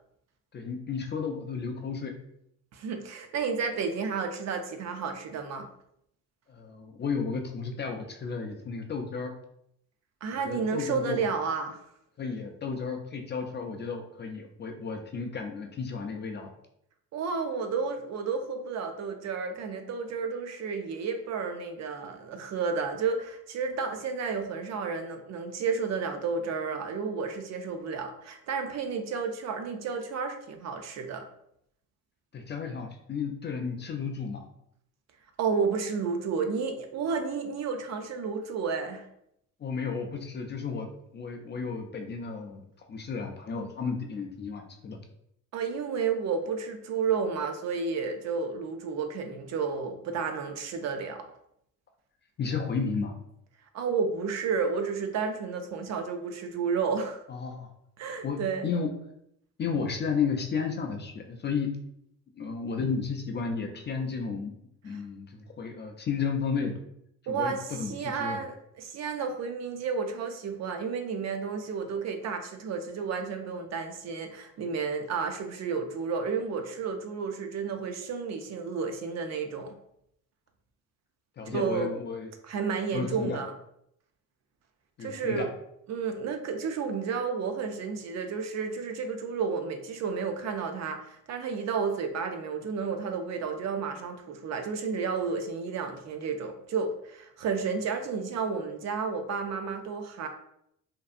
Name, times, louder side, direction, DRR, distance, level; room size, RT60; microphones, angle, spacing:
voice 1, 0.5-2.1 6.5-9.3 10.3-11.2 12.2-16.5 32.3-34.4 39.6-40.9 41.1-45.0 52.4-53.1 57.3-57.7 58.2-58.9 59.6-61.7 62.3-64.5 64.8-66.7 67.2-68.4 81.4-82.3 82.9-83.4 85.0-85.5, left 5 dB, 30° left, 4 dB, 0.4 m, -33 dB
voice 2, 2.7-5.7 10.2-11.8 17.1-31.2 35.4-39.1 45.5-51.2 53.7-57.2 58.0-58.7 64.9-65.0 67.3-79.7 81.4-81.9 82.4-83.5 85.0-85.5 85.9-100.3, right 5 dB, 50° right, 6 dB, 0.4 m, -31 dB
2.6 x 2.3 x 2.4 m, 0.75 s
supercardioid pair, 65°, 36 cm